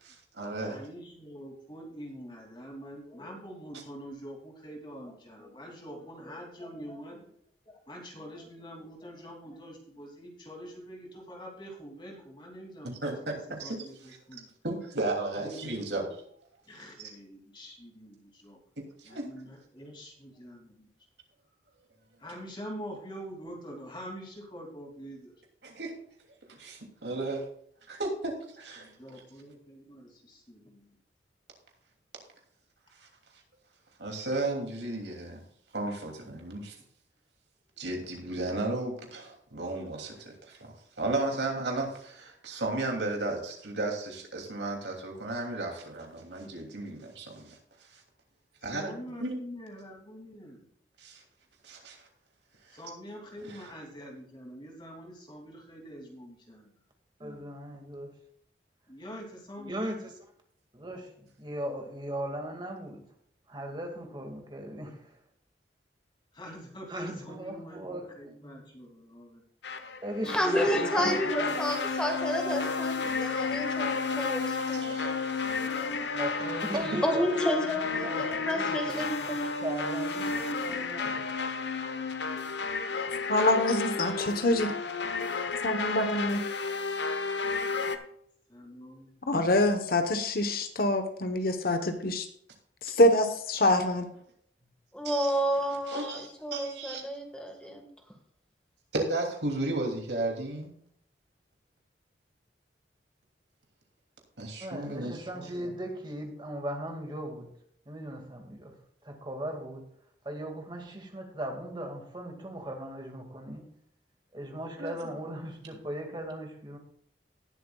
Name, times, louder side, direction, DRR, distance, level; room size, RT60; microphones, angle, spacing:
voice 1, 0.0-0.8 12.8-13.8 14.6-16.1 19.0-19.3 25.6-25.9 26.5-27.4 27.9-29.2 33.0-33.1 34.0-35.4 35.7-36.7 37.8-47.6 48.6-49.4 51.0-51.2 51.6-52.0 52.7-52.8 53.5-53.6 74.7-75.5 95.0-95.4 95.9-97.0 97.4-97.5 98.9-100.7 104.4-105.2 114.8-115.1, right 2 dB, 80° right, 1 dB, 2.9 m, -34 dB
voice 2, 0.6-7.3 7.6-14.5 15.4-16.1 16.7-20.9 22.2-25.4 28.8-31.0 48.7-50.7 52.7-56.8 58.9-60.1 66.3-69.4 70.6-71.2 77.3-78.1 88.5-89.2, equal, 25° left, 0 dB, 2.8 m, -45 dB
voice 3, 57.2-58.1 59.6-60.1 60.7-63.0 63.5-65.1 66.9-68.6 70.0-71.9 76.1-77.3 78.0-80.4 80.7-81.2 104.6-107.5 107.9-108.7 109.0-109.8 110.2-113.7 114.3-116.8, right 1 dB, 25° right, 3 dB, 2.1 m, -38 dB
sound 1, 69.6-88.0, left 4 dB, 80° left, 1.1 m, -32 dB
voice 4, 70.3-75.2 77.0-79.4 94.9-97.9, equal, 5° left, 3 dB, 1.7 m, -30 dB
voice 5, 83.3-84.7 85.6-86.4 89.3-92.3 92.8-94.1, left 1 dB, 55° left, 8 dB, 1.1 m, -25 dB
19.0 x 7.7 x 2.4 m, 0.67 s
head